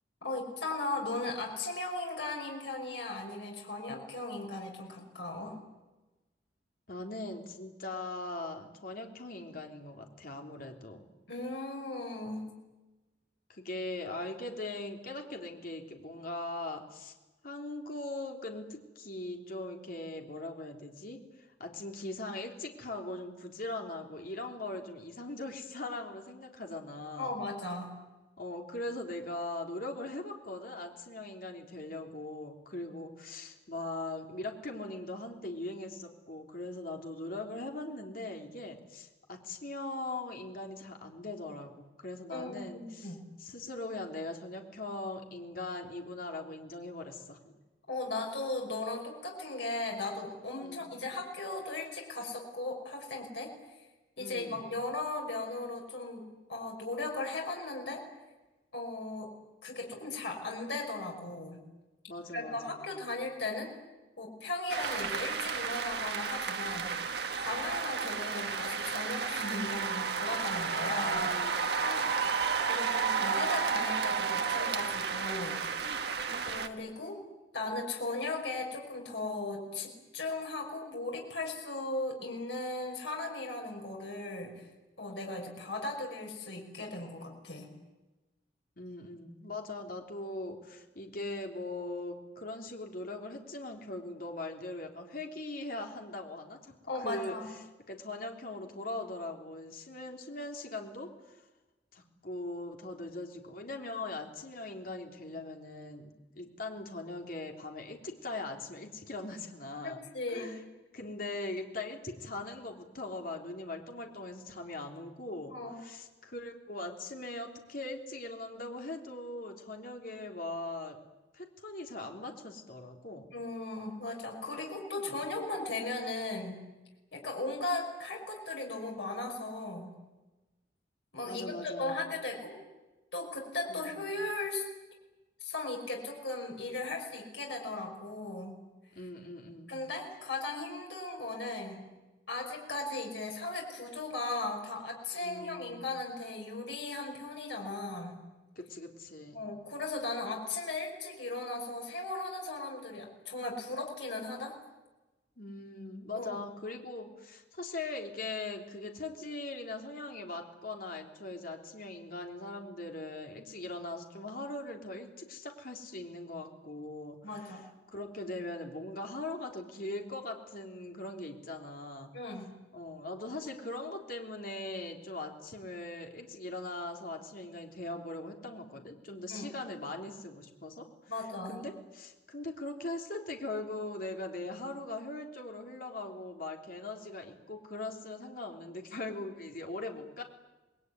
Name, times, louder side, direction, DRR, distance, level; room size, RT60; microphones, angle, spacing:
voice 1, 0.2-5.6 11.3-12.5 27.2-27.9 42.3-43.2 47.9-53.5 54.2-58.0 58.7-59.3 59.6-61.6 62.3-63.7 64.2-67.0 67.4-71.2 72.6-75.6 75.8-75.9 76.4-77.2 77.5-84.6 85.0-87.7 96.9-97.5 109.8-110.5 115.5-115.8 123.3-126.6 127.1-129.9 131.1-132.6 133.1-134.6 135.4-138.6 139.7-141.8 142.3-148.2 149.3-154.5 156.1-156.4 167.2-167.6 172.1-172.5 179.3-179.5 181.1-181.6, left 2 dB, 75° left, 0 dB, 5.8 m, -37 dB
voice 2, 6.9-11.1 13.5-17.1 17.4-27.3 28.4-43.1 43.4-47.5 50.6-50.9 54.2-54.7 62.1-62.9 70.8-72.3 88.8-97.4 97.9-101.4 101.9-110.0 110.3-110.6 110.9-121.0 121.3-123.3 124.9-125.2 131.2-132.0 133.7-134.1 138.9-139.7 145.2-145.8 148.5-149.4 155.4-172.1 172.7-180.9 181.5-190.2, left 2 dB, 55° left, 3 dB, 3.4 m, -40 dB
sound 1, 64.7-76.7, right 5 dB, 65° right, 1.6 m, -32 dB
27.0 x 21.0 x 9.6 m, 1.1 s
head